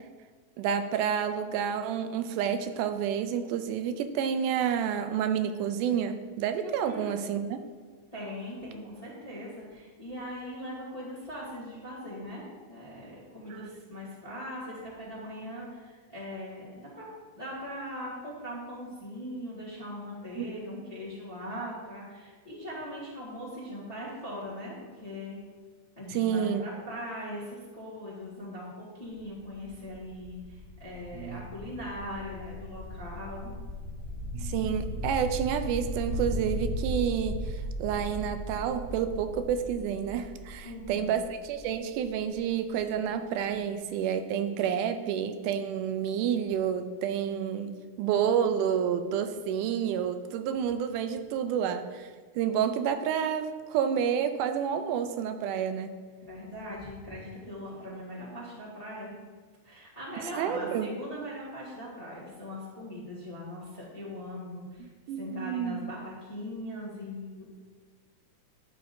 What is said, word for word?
Dá para alugar um, um flat, talvez, inclusive, que tenha uma mini cozinha. Deve ter algum assim, né? Tem, tem, com certeza. E aí leva coisas fáceis de fazer, né? É, comidas mais fáceis, café da manhã, é, dá pra, dá pra comprar um pãozinho, deixar uma manteiga, um queijo lá. Pra... E geralmente almoço e jantar é fora, né? Porque a gente vai pra Sim, praia, essas coisas, andar um pouquinho, conhecer ali, é, a culinária, né, do local. sim. É, eu tinha visto, inclusive, que lá em Natal, pelo pouco que eu pesquisei, né? Tem Uhum. bastante gente que vende coisa na praia em si. Aí tem crepe, tem milho, tem bolo, docinho, todo mundo vende tudo lá. Assim, bom que dá pra comer quase um almoço na praia, né? Verdade, acredita que eu, pra mim, a melhor parte da praia. A melhor não, a Sério? segunda melhor parte da praia são as comidas de lá. Nossa, eu amo sentar ali nas Hum. barraquinhas e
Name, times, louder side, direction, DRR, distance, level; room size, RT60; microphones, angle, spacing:
voice 1, 0.6-7.6 13.5-13.7 20.4-20.5 26.1-26.6 31.1-31.4 34.3-52.1 52.4-56.0 60.3-60.9 64.8-65.8, right 8 dB, 80° right, 8 dB, 2.1 m, -29 dB
voice 2, 6.6-7.1 8.1-17.0 17.3-25.4 26.0-33.5 40.6-41.2 56.2-59.1 59.6-64.9 65.2-67.7, left 1 dB, 20° left, -8 dB, 0.9 m, -40 dB
Large Low Rumble Passing, 29.0-42.8, left 1 dB, 70° left, 2.3 m, -37 dB
11.5 x 5.9 x 2.6 m, 1.5 s
omnidirectional pair, 3.7 m